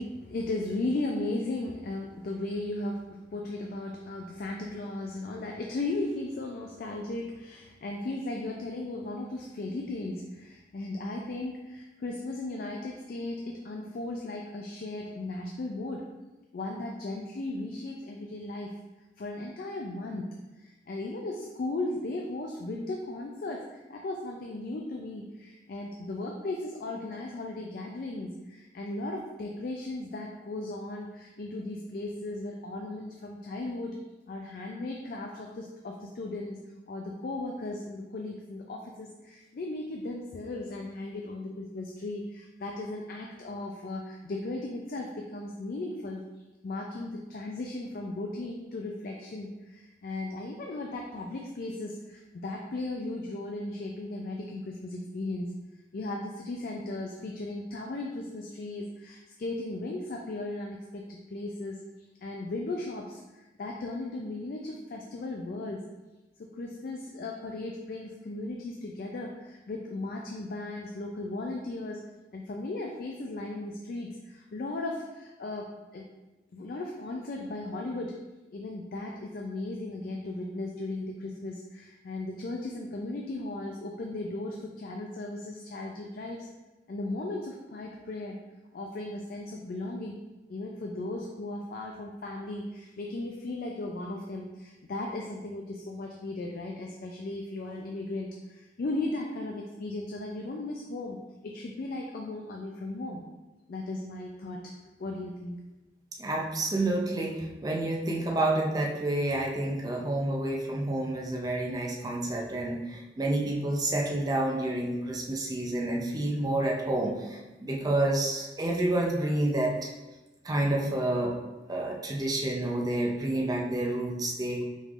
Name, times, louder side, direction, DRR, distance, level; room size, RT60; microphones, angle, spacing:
voice 1, 0.0-16.1 16.5-18.7 19.2-20.3 20.6-34.0 34.3-36.6 36.9-46.2 46.6-55.5 55.9-61.8 62.2-65.8 66.4-72.0 72.3-76.1 76.5-78.2 78.5-86.5 86.9-88.4 88.7-90.2 90.5-103.2 103.7-104.6 105.0-105.6, left 2 dB, 55° left, 1 dB, 0.4 m, -36 dB
voice 2, 106.2-119.9 120.4-121.4 121.7-124.6, right 1 dB, 20° right, 0 dB, 0.5 m, -29 dB
5.2 x 3.3 x 2.4 m, 1.1 s
head